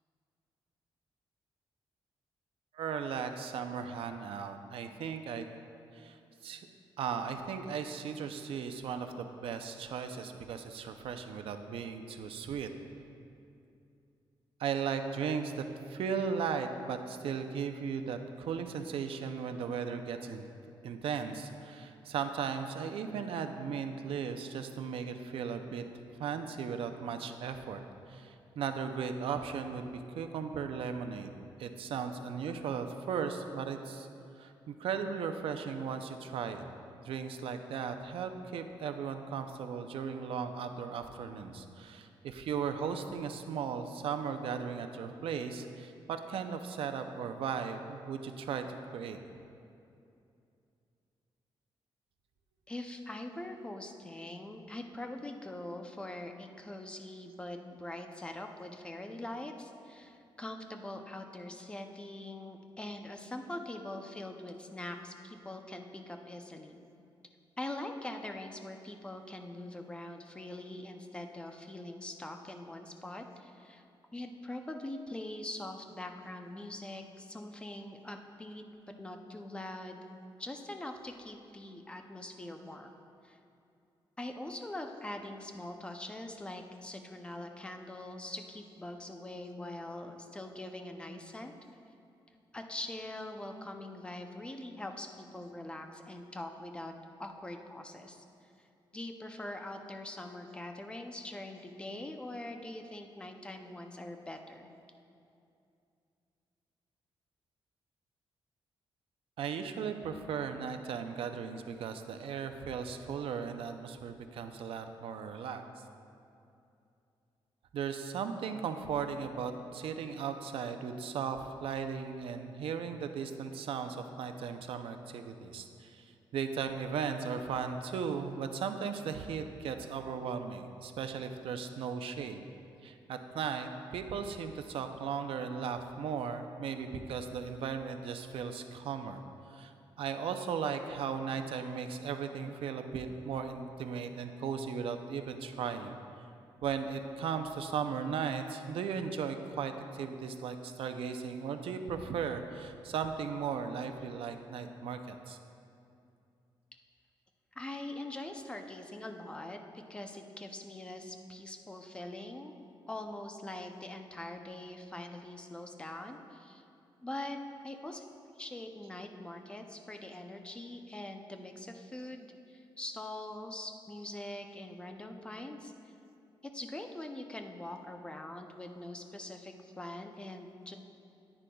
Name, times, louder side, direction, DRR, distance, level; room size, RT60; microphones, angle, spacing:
voice 1, 2.7-5.5 5.9-6.2 6.4-6.7 7.0-12.7 14.6-20.4 20.8-25.8 26.2-27.8 28.1-31.3 31.6-34.1 34.4-36.7 37.0-48.6 48.9-49.2 102.8-102.9 109.4-115.6 117.7-132.5 132.8-139.2 139.5-139.7 140.0-145.9 146.6-155.4, right 6 dB, 85° right, 7 dB, 0.5 m, -37 dB
voice 2, 52.7-66.8 67.6-73.8 74.1-78.6 79.0-80.1 80.4-82.9 83.2-83.4 84.2-91.5 92.5-96.9 97.2-98.2 98.6-98.7 98.9-104.7 157.6-162.5 162.9-166.6 167.0-167.4 167.6-168.0 168.3-175.7 176.4-180.8, left 1 dB, 10° left, 4 dB, 0.5 m, -43 dB
9.9 x 9.9 x 2.3 m, 2.6 s
wide cardioid pair, 160°, 9 cm